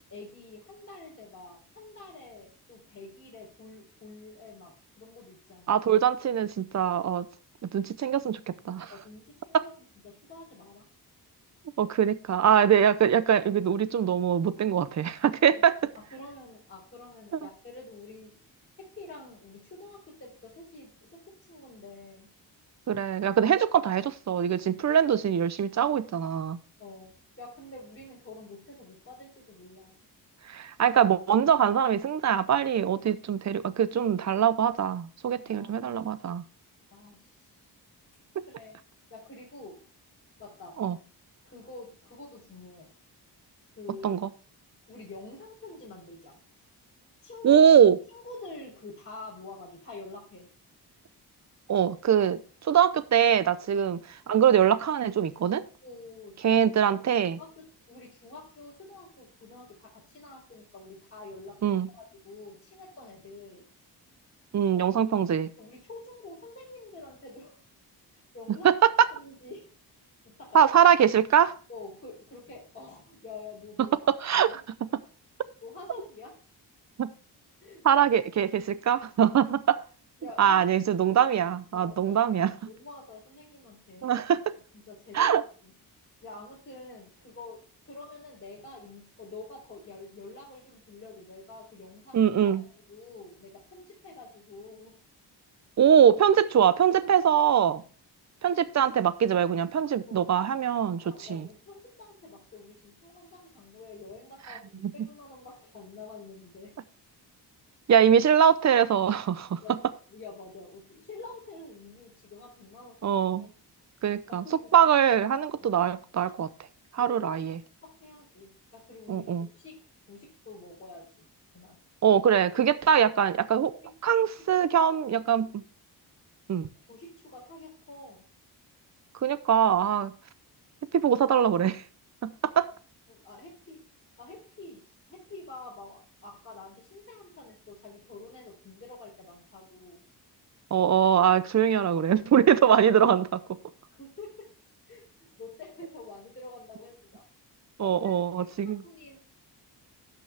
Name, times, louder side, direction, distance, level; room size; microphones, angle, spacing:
voice 1, 0.1-5.8 8.9-9.7 10.0-10.9 11.8-11.9 15.4-15.5 16.1-18.4 18.8-22.3 26.8-30.0 35.4-35.7 36.9-37.4 38.5-38.7 39.1-39.8 40.4-40.8 41.4-42.9 43.7-44.2 44.9-46.4 47.2-47.6 48.1-50.5 54.4-54.5 55.8-56.6 56.9-63.7 64.7-64.8 65.6-67.6 68.3-68.8 69.1-69.8 70.2-70.6 71.7-74.0 74.3-74.6 75.6-76.4 77.6-77.8 80.2-80.6 81.7-84.2 84.7-85.7 86.2-92.2 92.6-95.0 100.1-106.7 109.6-109.7 110.1-113.5 114.3-114.9 115.6-115.7 117.0-117.3 117.8-121.3 121.5-121.8 123.8-123.9 124.4-124.5 124.8-124.9 125.4-125.5 126.9-128.2 133.1-133.8 134.2-140.0 143.9-144.5 144.9-147.2 147.8-149.2, left 3 dB, 30° left, 3.7 m, -47 dB
voice 2, 5.7-7.3 7.6-8.9 9.5-9.6 11.8-15.7 22.9-26.6 30.5-36.4 40.8-41.0 44.0-44.3 47.4-48.0 51.7-54.0 54.3-55.6 56.4-57.4 61.6-61.9 64.5-65.5 68.6-69.1 70.5-71.5 74.1-74.9 77.0-77.1 77.8-79.8 80.4-82.6 84.0-84.5 85.1-85.4 92.1-92.6 95.8-97.8 98.4-101.5 104.8-104.9 107.9-109.8 113.0-113.4 114.0-114.4 114.7-116.5 116.9-117.6 119.1-119.5 122.0-123.7 124.0-125.6 126.5-126.7 129.2-130.1 130.9-131.8 132.2-132.7 140.7-143.4 147.8-148.8, right 9 dB, 45° right, 0.7 m, -23 dB
12.5 x 6.0 x 3.4 m
cardioid pair, 100°, 40 cm